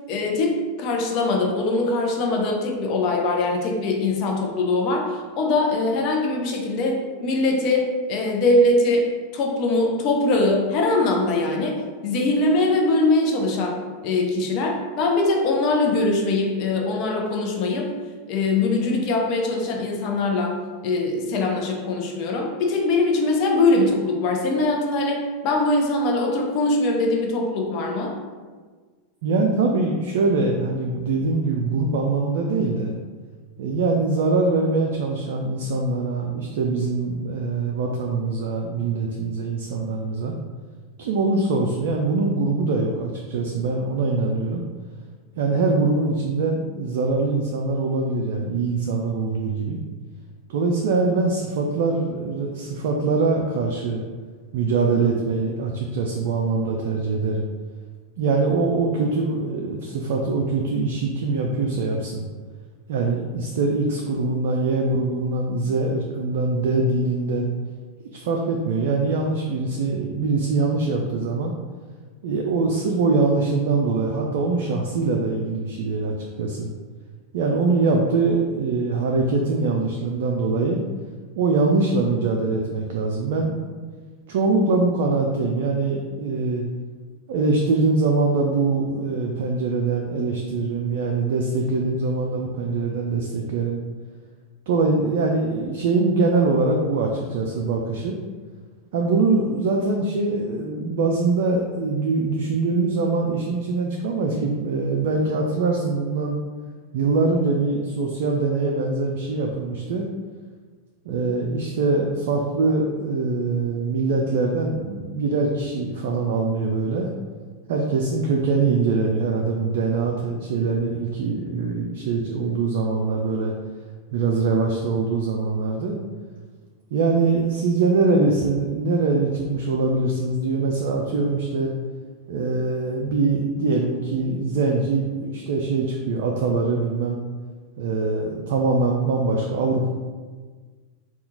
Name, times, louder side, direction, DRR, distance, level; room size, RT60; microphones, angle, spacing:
voice 1, 0.1-9.1 9.3-13.8 14.0-17.9 18.3-20.6 20.8-28.2, left 2 dB, 50° left, 1 dB, 0.6 m, -22 dB
voice 2, 29.2-32.9 33.6-40.3 41.0-44.6 45.4-49.8 50.5-54.0 54.5-57.4 58.2-62.2 62.9-67.5 68.1-71.5 72.2-76.7 77.3-80.8 81.4-83.6 84.3-86.6 87.3-93.8 94.7-98.2 98.9-106.4 106.9-110.1 111.1-117.1 117.7-123.5 124.1-126.0 126.9-131.7 132.3-137.2 137.8-139.9, right 3 dB, 65° right, 1 dB, 0.4 m, -23 dB
2.8 x 2.3 x 3.7 m, 1.5 s
hypercardioid pair, 95°, 0 cm